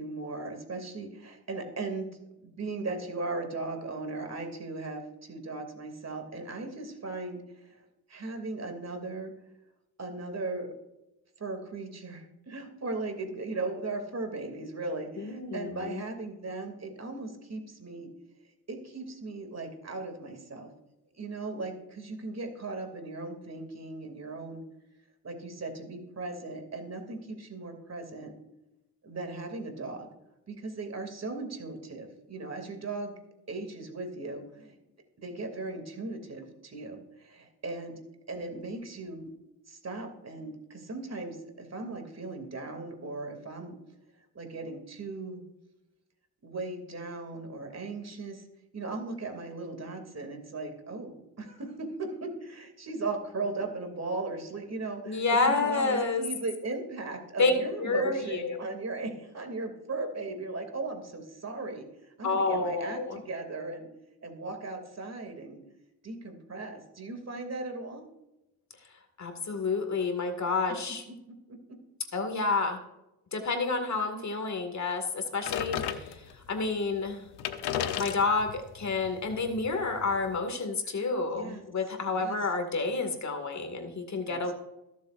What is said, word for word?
more, especially and and being that you are a dog owner, I too have two dogs myself, and I just find having another another fur creature, four-legged, you know, they're fur babies, really, and by Mhm. having them, it almost keeps me it keeps me, like, out of myself, you know, like, 'cause you can get caught up in your own thinking and your own like you said, to be present, and nothing keeps you more present than having a dog because they are so intuitive, you know, as your dog ages with you, th they get very intuitive to you, and and it makes you stop and 'cause sometimes if I'm, like, feeling down or if I'm, like, getting too weighed down or anxious, you know, I'll look at my little Dachshund, it's like, "Oh." She's all curled up in a ball or sleep you know, and you can almost see Yes. the impact of They your mirror emotions you. on your a on your fur baby, you're like, "Oh, I'm so sorry. I'm gonna get my act Oh. together and and walk outside and decompress." Do you find that at all? Absolutely, my gosh. Oh, yeah. Depending on how I'm feeling, yes, especially I mean, my dog can and they mirror our emotions too with Yes, however yes. our day is going, and he can get a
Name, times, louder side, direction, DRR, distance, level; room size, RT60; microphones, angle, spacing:
voice 1, 0.0-2.1 2.4-7.8 8.1-9.3 10.0-10.7 11.4-18.1 18.7-20.7 21.1-24.6 25.2-28.3 29.0-30.1 30.5-33.1 33.5-34.7 35.2-38.0 38.3-39.3 39.7-43.8 44.3-45.4 46.4-48.5 48.7-61.9 62.2-63.9 64.2-65.6 66.0-68.1 71.5-71.6 81.3-81.6 82.1-82.4 84.3-84.5, right 3 dB, 40° right, 5 dB, 2.9 m, -37 dB
voice 2, 15.2-16.0 55.0-56.2 57.4-57.5 57.8-58.6 62.2-63.2 69.2-71.0 72.1-72.8 73.3-77.3 78.0-84.5, left 3 dB, 45° left, 6 dB, 2.2 m, -29 dB
sound 1, 75.4-76.5 77.1-77.2 77.3-80.4, left 9 dB, 80° left, 1.0 m, -35 dB
22.0 x 7.5 x 2.6 m, 0.93 s
supercardioid pair, 60°, 39 cm